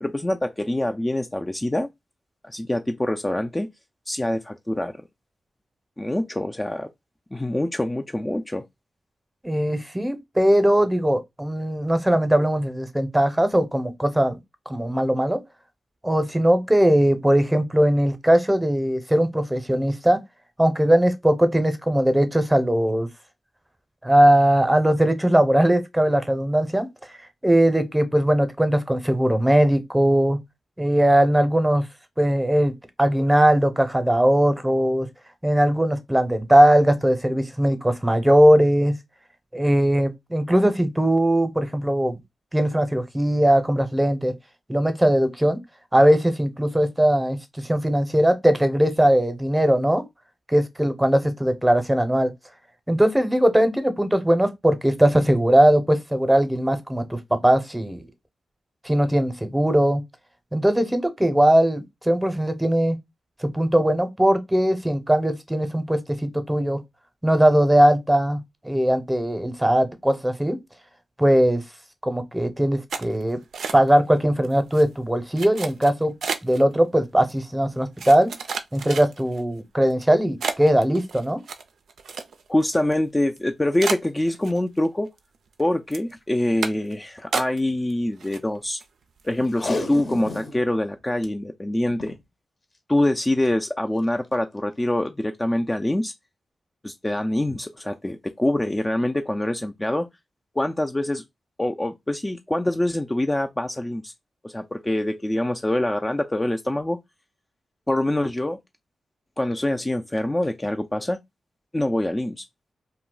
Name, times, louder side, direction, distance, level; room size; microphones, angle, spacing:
voice 1, 0.0-1.9 2.4-3.7 4.1-5.0 6.0-6.9 7.3-8.6 82.5-85.1 85.6-88.8 89.2-92.2 92.9-96.1 96.8-100.1 100.6-101.2 101.6-104.1 104.4-107.0 107.9-108.6 109.4-111.2 111.7-112.4, left 1 dB, 20° left, 0.3 m, -25 dB
voice 2, 9.4-14.4 14.7-15.4 16.0-20.2 20.6-23.1 24.0-26.9 27.4-30.4 30.8-31.8 32.2-32.7 33.0-35.1 35.4-38.9 39.5-42.2 42.5-44.3 44.7-45.6 45.9-50.0 50.5-52.3 52.9-58.1 58.8-60.0 60.5-63.0 63.4-66.8 67.2-68.4 68.6-70.6 71.2-71.6 72.0-73.4 73.7-76.1 76.4-78.3 78.7-81.4, right 1 dB, 15° right, 0.7 m, -20 dB
sound 1, 72.9-74.1 74.4-74.8 75.4-76.6 77.3-77.4 78.0-79.4 79.9-80.0 80.4-82.6 82.9-83.0 83.4-83.5 83.8-84.9 85.2-85.6 85.9-86.1 86.6-86.9 87.3-87.9 88.2-88.8 89.2-89.3 89.6-89.9, right 5 dB, 75° right, 0.3 m, -31 dB
Packing tape duct tape, 89.5-90.6 91.0-91.1 91.2-91.3 91.9-92.2 93.2-93.5 94.0-94.1, left 2 dB, 50° left, 0.7 m, -31 dB
2.3 x 2.1 x 3.8 m
supercardioid pair, 40°, 0 cm